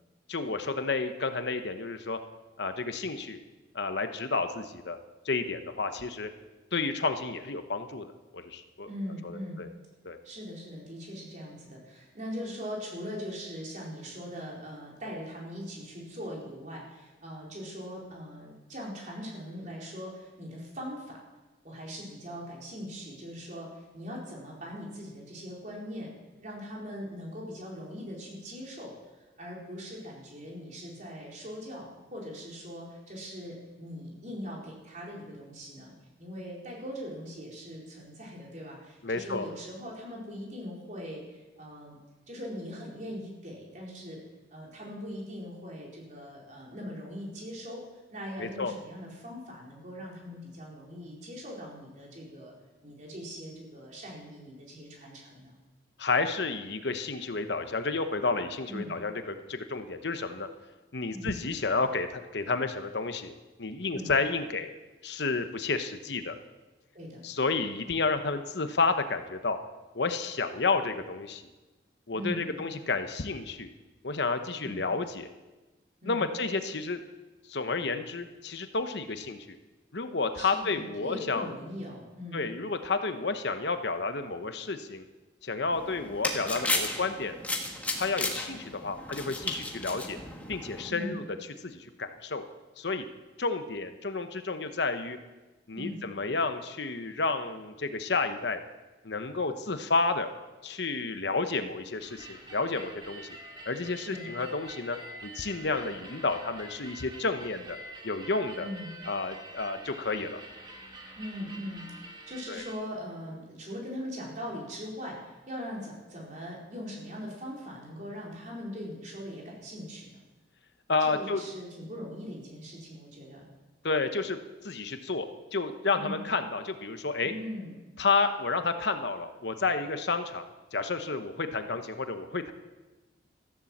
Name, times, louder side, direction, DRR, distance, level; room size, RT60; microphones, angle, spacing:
voice 1, 0.3-2.2 2.6-3.4 3.7-5.0 5.2-6.3 6.7-8.9 9.2-9.7 10.0-10.2 39.0-39.5 48.4-48.7 56.0-60.5 60.9-63.3 63.6-64.7 65.0-66.4 67.2-69.6 69.9-71.4 72.1-73.7 74.0-75.3 76.1-77.0 77.5-79.6 79.9-81.5 82.3-85.0 85.4-87.4 88.0-90.2 90.5-91.2 91.6-92.4 92.8-93.0 93.4-95.2 95.7-98.6 99.0-100.3 100.6-103.4 103.7-105.0 105.2-107.8 108.0-108.7 109.1-110.4 112.5-112.6 120.9-121.4 123.8-124.4 124.6-125.3 125.5-127.3 128.0-132.5, left 3 dB, 65° left, 8 dB, 1.0 m, -31 dB
voice 2, 8.9-9.6 10.2-21.2 21.6-23.7 23.9-26.1 26.4-35.9 36.2-42.0 42.3-44.2 44.5-47.8 48.1-52.5 52.8-55.5 58.7-58.9 61.1-61.4 63.9-64.1 66.9-67.2 72.1-72.6 74.6-74.8 76.0-76.3 80.4-82.5 90.9-91.2 95.7-95.9 104.0-104.3 108.6-108.9 111.2-120.2 121.0-123.5 125.9-126.2 127.2-127.8, equal, 40° right, -2 dB, 4.4 m, -41 dB
sound 1, 85.7-90.9, left 2 dB, 10° left, 1.6 m, -34 dB
sound 2, 102.0-112.7, right 1 dB, 25° right, 2.3 m, -46 dB
14.0 x 11.5 x 7.3 m, 1.1 s
head